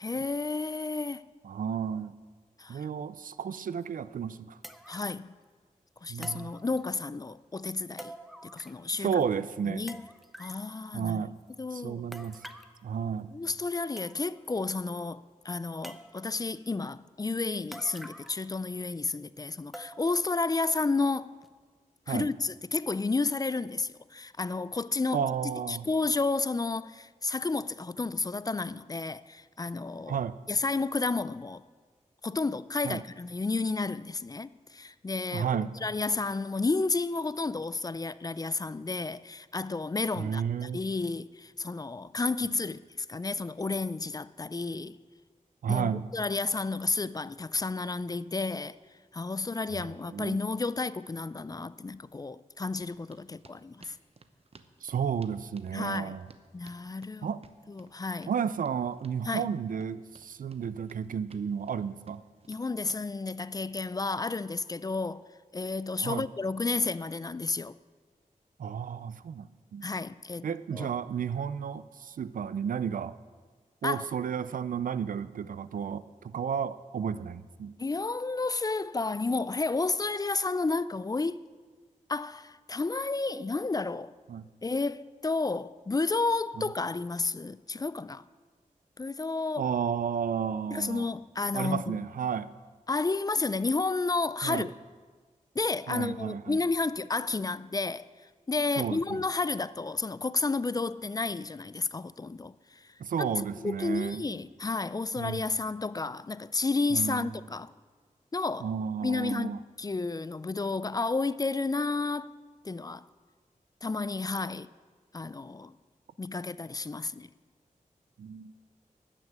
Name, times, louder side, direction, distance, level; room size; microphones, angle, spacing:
voice 1, 0.0-1.2 2.6-2.9 4.9-5.4 6.0-8.1 8.4-9.2 9.6-10.1 10.4-11.3 11.6-12.1 13.3-21.3 22.1-25.2 25.7-30.2 30.5-31.6 32.2-45.0 45.7-48.8 49.1-54.0 55.7-56.2 56.5-57.3 57.7-58.3 59.2-59.5 62.5-65.3 65.5-67.8 69.8-70.9 73.8-74.1 77.8-81.4 82.1-84.1 84.6-88.2 89.0-89.7 90.7-92.0 92.9-94.7 95.6-98.1 98.5-107.7 108.3-108.7 109.0-112.3 112.6-113.1 113.8-114.7 115.1-115.7 116.2-117.3, left 3 dB, 25° left, 0.4 m, -31 dB
voice 2, 1.4-2.2 2.7-4.6 6.1-6.5 9.0-9.9 10.9-11.3 11.7-12.4 12.8-13.3 22.1-22.3 25.1-25.9 30.1-30.4 32.8-33.0 35.3-35.7 40.2-40.8 45.6-46.1 49.7-50.4 54.8-56.3 57.2-57.4 58.3-62.2 66.0-66.2 68.6-69.9 70.4-73.2 73.8-77.7 84.3-84.5 86.6-86.7 89.6-91.1 91.5-92.5 94.4-94.7 95.9-96.6 98.8-99.2 103.0-104.3 105.2-105.5 106.9-107.3 108.6-109.6 118.2-118.5, right 7 dB, 80° right, 0.4 m, -32 dB
sound 1, 3.8-3.9 4.6-5.2 6.2-7.1 8.0-8.9 9.2-9.3 9.9-10.7 12.1-12.8 13.6-13.7 14.0-14.5 14.9-15.0 15.8-16.4 17.7-18.5 18.8-18.9 19.7-20.3 20.7-20.8 21.4-21.5, equal, ahead, 0.8 m, -47 dB
sound 2, 52.8-63.0, right 4 dB, 45° right, 0.8 m, -57 dB
13.0 x 6.3 x 8.8 m
cardioid pair, 60°, 14 cm